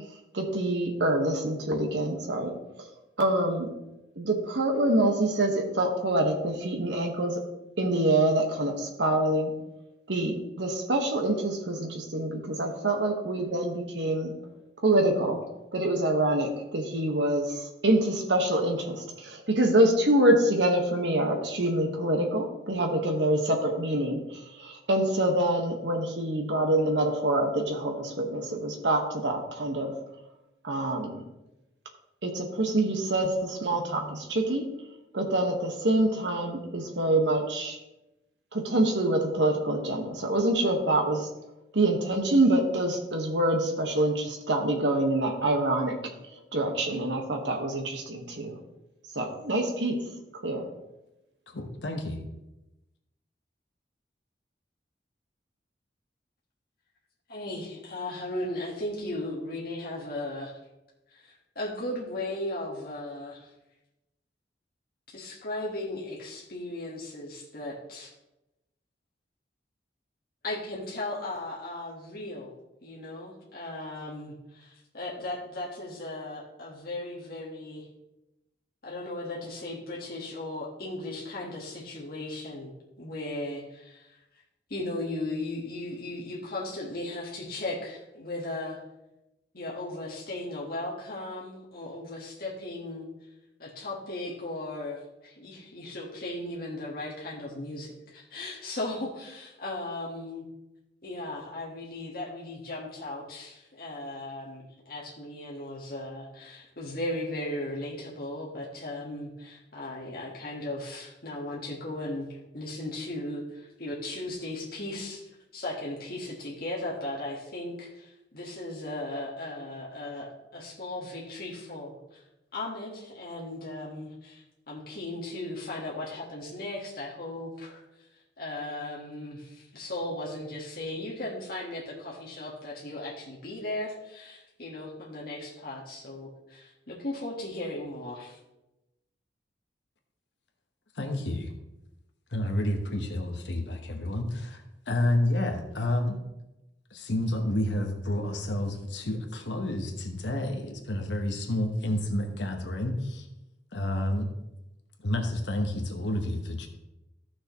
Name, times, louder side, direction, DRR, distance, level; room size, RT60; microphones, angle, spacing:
voice 1, 0.3-2.5 3.2-3.7 4.2-7.4 7.8-9.5 10.1-14.3 14.8-15.4 15.7-17.5 17.8-24.2 24.6-29.9 30.6-31.2 32.2-34.7 35.1-37.8 38.5-41.3 41.7-46.0 46.5-48.6 49.1-50.0 50.4-50.6, right 1 dB, 85° right, 2 dB, 1.5 m, -26 dB
voice 2, 51.5-52.2 140.9-141.5 142.3-146.1 146.9-153.3 153.7-154.3 155.0-156.7, left 1 dB, 85° left, 4 dB, 1.2 m, -30 dB
voice 3, 57.3-60.6 61.1-63.5 65.1-68.1 70.4-72.5 72.8-77.9 78.8-84.1 84.7-88.8 89.5-93.1 93.6-100.4 101.0-115.2 115.5-122.2 122.5-127.8 128.4-138.4, left 1 dB, 55° left, -4 dB, 1.6 m, -37 dB
14.0 x 6.2 x 3.1 m, 0.95 s
head